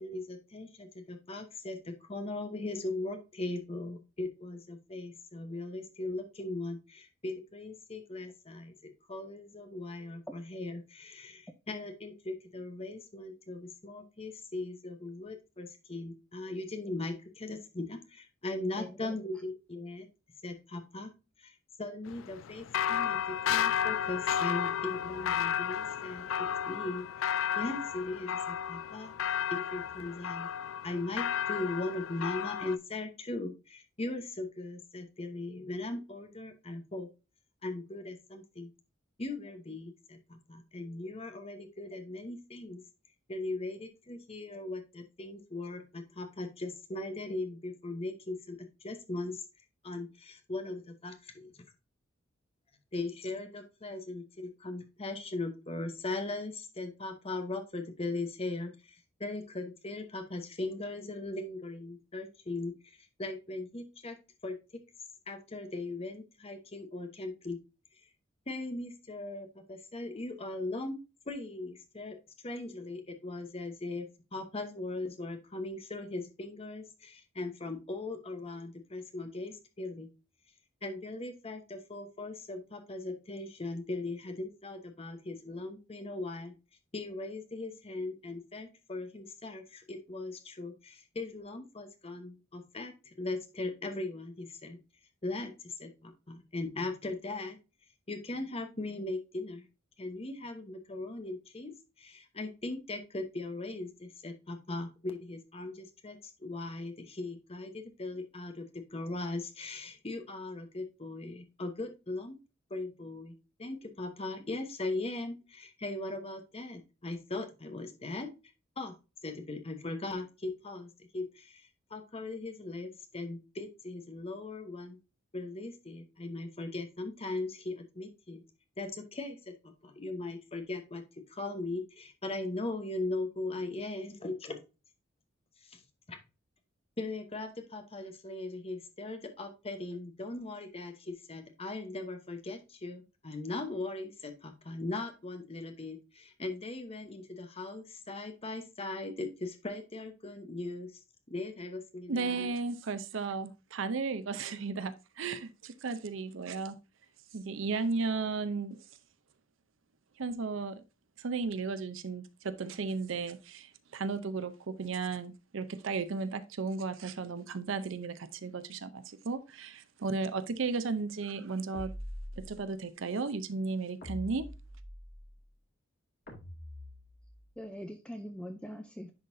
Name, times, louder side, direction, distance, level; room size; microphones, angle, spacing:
voice 1, 0.0-20.1 20.4-21.1 21.4-29.1 29.5-30.5 30.8-37.1 37.6-38.7 39.2-42.8 43.3-49.4 49.8-51.6 52.9-64.2 64.4-64.6 65.3-67.6 68.5-71.0 71.3-72.2 72.4-80.1 80.8-86.5 86.9-94.8 95.2-97.6 98.1-99.7 100.0-112.4 112.7-113.3 113.6-118.3 118.8-118.9 119.2-125.0 125.3-128.4 128.8-131.0 131.3-134.6 135.6-135.8 136.1-136.2 137.0-151.0 151.3-152.5, left 2 dB, 30° left, 1.0 m, -39 dB
voice 2, 18.8-19.2 177.6-179.1, equal, 5° left, 0.5 m, -42 dB
sound 1, 22.1-32.8, left 9 dB, 75° left, 0.3 m, -33 dB
voice 3, 152.1-156.8 157.3-158.8 160.2-160.8 161.2-171.9 172.4-174.5, right 4 dB, 70° right, 0.6 m, -35 dB
sound 2, 171.7-172.8 174.0-175.3 176.3-177.5, left 1 dB, 55° left, 2.1 m, -44 dB
10.5 x 3.9 x 2.6 m
head